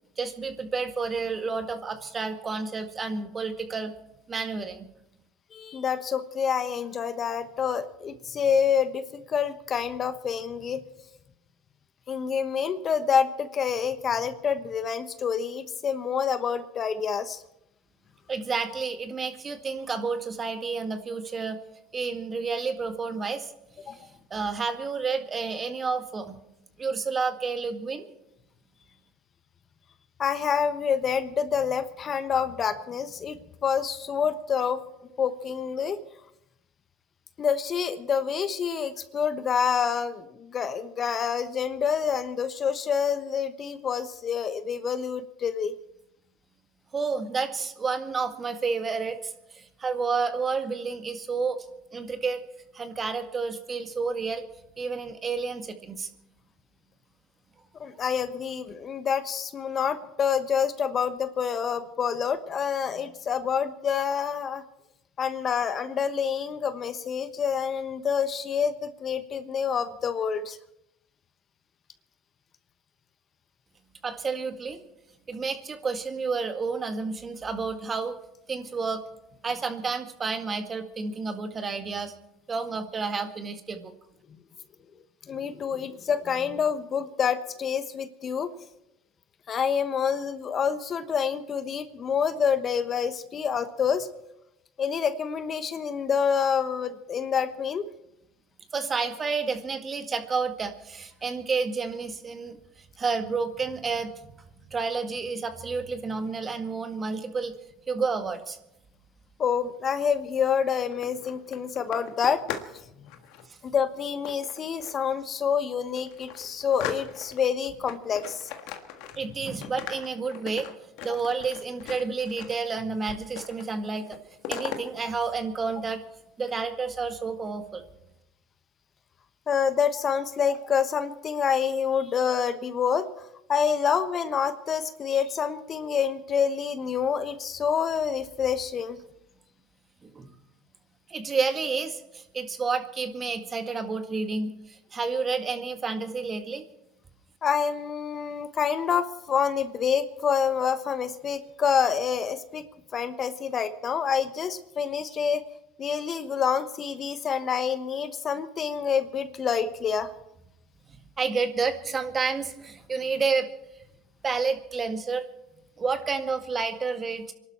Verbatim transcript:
Just be prepared for a lot of abstract concepts and political maneuvering. That's okay. I enjoy that. Uh, it's a difficult kind of enga- engagement uh, that ca- a character-driven story. It's a more about ideas. Exactly. It makes you think about society and the future in really profound ways. Uh, have you read uh, any of uh, Ursula K. Le Guin? I have read The Left Hand of Darkness. It was so thought-provokingly. The, she, the way she explored ga, ga, ga, gender and the sociality was uh, revolutionary. Oh, that's one of my favorites. Her wo- world building is so intricate and characters feel so real, even in alien settings. I agree. That's not uh, just about the po- uh, plot. Uh, it's about the and, uh, underlying message and the sheer creativeness of the world. Absolutely. It makes you question your own assumptions about how things work. I sometimes find myself thinking about her ideas long after I have finished a book. Me too. It's a kind of book that stays with you. I am al- also trying to read more the diversity authors. Any recommendation in the in that mean? For sci-fi, definitely check out uh, N K Jemisin. Her Broken Earth trilogy is absolutely phenomenal and won multiple Hugo Awards. Oh, I have heard amazing things about that. The primacy sounds so unique. It's so it's very complex. It is, but in a good way. The world is incredibly detailed and the magic system is unlike anything I have encountered. The characters are so powerful. Uh, that sounds like uh, something I would uh, devour. I love when authors create something entirely new. It's so refreshing. It really is. It's what keep me excited about reading. Have you read any fantasy lately? I'm kind of on a break for, uh, from epic, uh, epic fantasy right now. I just finished a really long series and I need something a bit lightlier. I get that. Sometimes you need a palette cleanser. What kind of lighter reads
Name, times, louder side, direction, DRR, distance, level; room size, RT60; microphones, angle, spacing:
voice 1, 0.2-3.9 4.3-4.9 18.3-21.6 21.9-23.5 24.3-26.4 26.8-28.1 46.9-51.7 51.9-52.4 52.7-54.5 54.8-56.1 74.0-74.8 75.3-78.2 78.5-79.0 79.4-82.1 82.5-83.9 98.7-102.6 103.0-107.6 107.9-108.6 119.2-120.7 121.0-124.2 124.5-126.0 126.4-127.8 140.0-140.3 141.1-146.6 161.2-163.5 164.2-165.3 165.8-167.3, right 4 dB, 30° right, 7 dB, 1.8 m, -30 dB
voice 2, 5.5-10.8 12.1-17.4 23.9-24.1 30.2-34.8 35.2-36.0 37.4-45.7 57.8-64.6 65.2-70.6 85.3-88.5 89.5-94.1 94.8-97.8 109.4-112.4 113.0-113.1 113.6-118.5 129.5-133.1 133.5-139.0 147.4-152.6 152.9-155.4 155.8-160.1, left 7 dB, 40° left, 11 dB, 1.1 m, -27 dB
sound 1, 110.8-112.8 113.1-113.4 114.2-115.1 115.5-115.6 115.9-117.5 117.9-119.4 119.6-122.8 123.1-123.7 123.9-124.8, left 9 dB, 70° left, 1.5 m, -39 dB
26.5 x 12.0 x 4.4 m, 0.86 s
hypercardioid pair, 80°, 0 cm